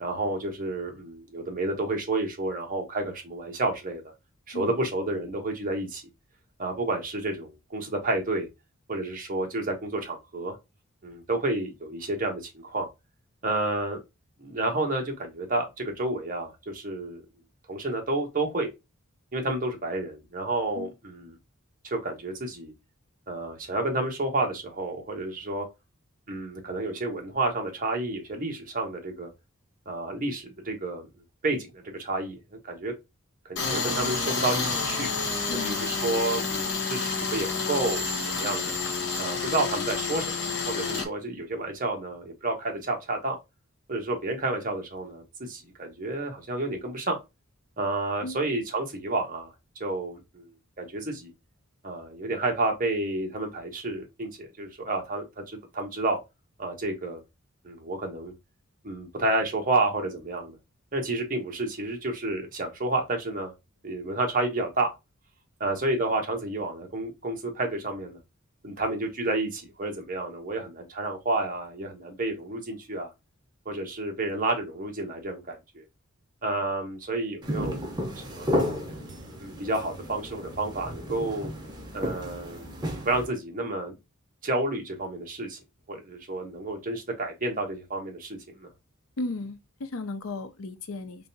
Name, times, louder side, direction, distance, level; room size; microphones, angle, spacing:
voice 1, 0.0-4.1 4.5-6.0 6.6-8.5 8.9-10.6 11.0-12.9 13.4-14.0 14.4-17.2 17.7-18.7 19.3-21.4 21.8-22.7 23.3-25.7 26.3-29.3 29.9-31.1 31.4-32.9 33.4-35.1 35.6-38.7 39.2-43.4 43.9-47.2 47.8-49.5 49.8-50.5 50.8-51.3 51.8-56.2 56.6-57.2 57.6-58.3 58.8-60.6 60.9-63.5 63.8-64.9 65.6-68.2 68.6-73.1 73.6-75.8 76.4-77.8 78.2-78.9 79.4-81.5 81.9-82.7 83.0-83.9 84.4-85.6 85.9-88.7, right 2 dB, 40° right, 1.3 m, -30 dB
Tools, 33.6-41.1, left 4 dB, 55° left, 1.2 m, -29 dB
voice 2, 35.5-35.8 48.2-48.4 89.2-91.3, left 2 dB, 75° left, 0.6 m, -35 dB
Soft Step in Wood, 77.4-83.3, equal, 20° right, 1.0 m, -33 dB
3.8 x 3.4 x 2.7 m
head